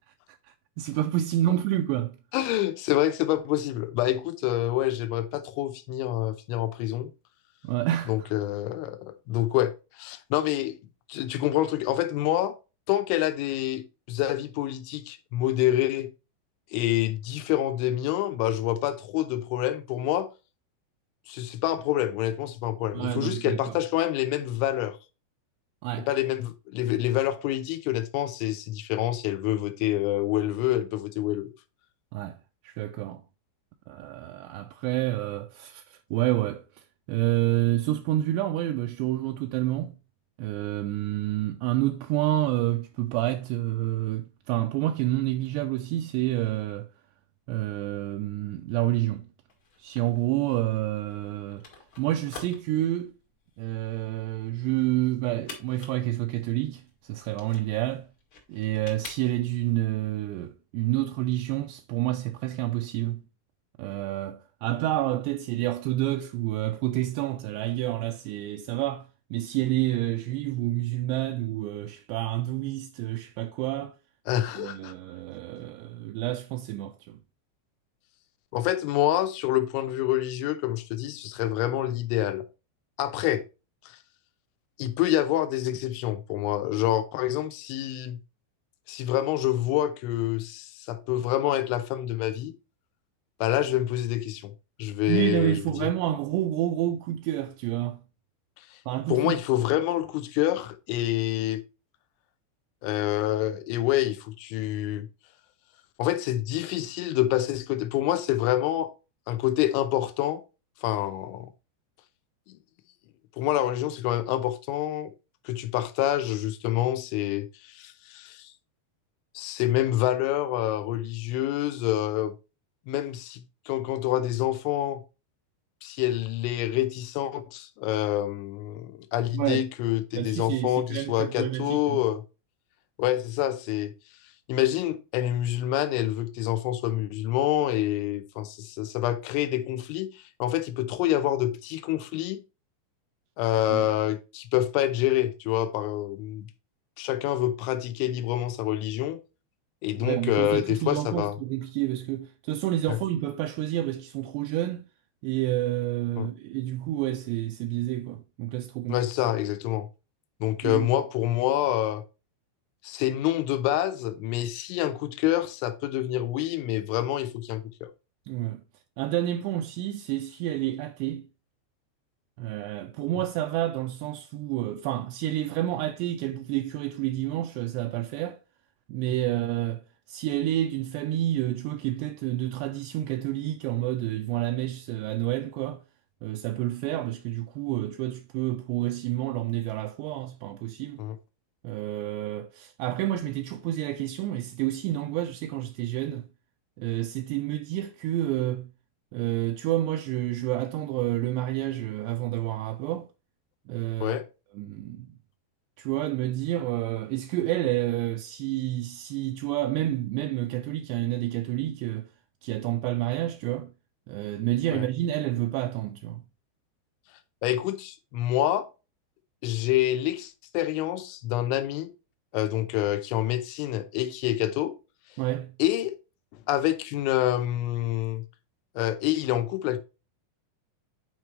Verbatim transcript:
C'est pas possible non plus, quoi. C'est vrai que c'est pas possible. Bah, écoute, heu, ouais, j'aimerais pas trop finir, heu, finir en prison. Ouais. Donc heu, donc ouais. Non, mais tu tu comprends le truc? En fait, moi, tant qu'elle a des avis politiques modérés et différents des miens, bah, je vois pas trop de problème. Pour moi, c'est c'est pas un problème. Honnêtement, c'est pas un problème. Il Ouais, faut donc juste qu'elle d'accord. partage quand même les mêmes valeurs et Ouais. pas les mêmes v les v les valeurs politiques, honnêtement, c'est c'est différent. Si elle veut voter, heu, où elle veut, elle peut voter où elle veut. Ouais, je suis d'accord. Heu, après, heu, ouais, ouais. Heu, sur ce point de vue-là, en vrai, bah, je te rejoins totalement. Hem, un autre point, heu, qui peut paraître, heu, enfin, pour moi, qui est non négligeable aussi, c'est, heu, hem, la religion. Si en gros, heu, moi je sais que, heu, je bah, moi il faudrait qu'elle soit catholique, ça serait vraiment l'idéal et heu, si elle est d'une, heu, une autre religion, c pour moi c'est presque impossible. Heu, à part, heu, peut-être si elle est orthodoxe ou, heu, protestante, à la rigueur, là c'est ça va. Mais si elle est, heu, juive ou musulmane ou, heu, je sais pas, hindouiste, heu, je sais pas quoi, heu, là je pense c'est mort, tu vois? En fait, moi, sur le point de vue religieux, comme je te dis, ce serait vraiment l'idéal. Après, il peut y avoir des exceptions pour moi. Genre, par exemple, si si vraiment je vois que ça peut vraiment être la femme de ma vie, bah là, je vais me poser des questions. Je Oui, non, mais vais il je vais faut dire vraiment un gros, gros, gros coup de cœur, tu vois? Enfin, un coup de pour moi, il foudre. faut vraiment le coup de cœur et heu et ouais, il faut que tu en fait, c'est difficile de passer ce côté. Pour moi, c'est vraiment un côté important. Enfin, pour moi, la religion, c'est quand même important que tu partages justement ces ces mêmes valeurs, heu, religieuses, heu, même si quand quand tu auras des enfants, si elle est réticente, hem, à Ouais, l'idée que tu aies des là-dessus, c'est c'est enfants qui quand même soient très problématique, hein. cathos, heu ouais, c'est ça, c'est imagine, elle est musulmane et elle veut que tes enfants soient musulmans et enfin, ça ça ça va créer des conflits. En fait, il peut trop y avoir de petits conflits, Mmh. heu, qui peuvent pas être gérés, tu vois? Par, hem, chacun veut pratiquer librement sa religion et Ouais, donc mais quand c'est heu, des fois, petits ça enfants, c'est va trop compliqué parce que de toute façon, les ouais, enfants, ils peuvent pas choisir parce qu'ils sont trop jeunes et heu ouais. et du coup, ouais, c'est c'est biaisé, quoi. Donc là, c'est trop Ouais, c'est compliqué. ça, exactement. Donc heu, Mmh. moi, pour moi, heu, c'est non de base, mais si un coup de cœur, ça peut devenir oui, mais vraiment, il faut qu'il y ait un coup de cœur. Ouais. Un dernier point aussi, c'est si elle est athée. Heu, pour moi, ça va dans le sens où, heu, enfin, si elle est vraiment athée et qu'elle bouffe des curés tous les dimanches, heu, ça va pas le faire. Mais, heu, si elle est d'une famille, heu, tu vois, qui est peut-être de tradition catholique, en mode, heu, ils vont à la messe, heu, à Noël, quoi, heu, ça peut le faire parce que du coup, heu, tu vois, tu peux progressivement l'emmener vers la foi, hein, c'est pas impossible. Mmh. Heu, après moi, je m'étais toujours posé la question et c'était aussi une angoisse, je sais, quand j'étais jeune, heu, c'était de me dire que, heu heu, tu vois, moi, je je veux attendre, heu, le mariage, heu, avant d'avoir un rapport. Heu, Ouais. hem, tu vois, de me dire, heu, est-ce qu'elle, heu, si si tu vois, même même catholique, hein, il y en a des catholiques, heu, qui attendent pas le mariage, tu vois? Heu, de me dire, Ouais. imagine, elle, elle veut pas attendre, tu vois? Bah, écoute, moi, j'ai l'expérience d'un ami, heu, donc heu, qui est en médecine et qui est catho Ouais, et avec une, hem, heu et il est en couple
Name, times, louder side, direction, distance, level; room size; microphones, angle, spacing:
voice 1, 0.4-2.2 7.6-8.3 22.9-23.8 25.8-26.1 32.1-32.4 32.6-33.2 33.9-36.6 37.1-40.0 40.4-46.9 47.5-49.3 49.8-51.6 52.0-53.1 53.6-58.1 58.5-63.2 63.8-73.9 74.6-77.2 95.1-98.0 98.9-99.4 129.3-129.6 130.2-132.0 143.7-143.9 150.0-154.9 155.2-159.0 160.6-160.9 168.3-168.6 169.0-171.3 172.4-178.4 178.9-179.8 180.1-185.8 186.2-191.0 191.6-196.3 196.8-198.7 199.1-203.1 203.7-204.2 204.6-205.1 205.8-212.1 212.4-213.7 214.1-216.2 225.2-225.5, right 14 dB, 85° right, 2.5 m, -29 dB
voice 2, 2.3-7.1 8.1-10.8 11.1-12.6 12.9-16.1 16.7-20.3 21.3-25.0 26.1-31.5 74.3-74.9 78.5-82.5 83.0-83.4 84.8-88.2 88.9-92.5 93.4-94.5 94.8-95.9 99.1-101.6 102.8-105.1 106.0-108.9 109.3-110.4 110.8-111.5 112.5-112.6 113.4-115.1 115.5-118.5 119.3-122.4 122.9-123.4 123.7-125.0 125.8-132.2 133.0-133.9 134.5-142.4 143.4-146.5 147.0-149.2 149.8-151.4 152.9-153.0 156.2-156.3 158.9-159.9 160.4-162.0 162.8-167.6 191.0-191.2 204.0-204.2 214.7-214.9 217.4-218.7 219.4-221.9 222.3-224.7 225.6-226.0 226.5-228.2 228.8-229.8, left 14 dB, 90° left, 3.2 m, -27 dB
sound 1, 49.5-59.7, left 4 dB, 60° left, 1.3 m, -48 dB
9.4 x 4.7 x 3.2 m
omnidirectional pair, 5.4 m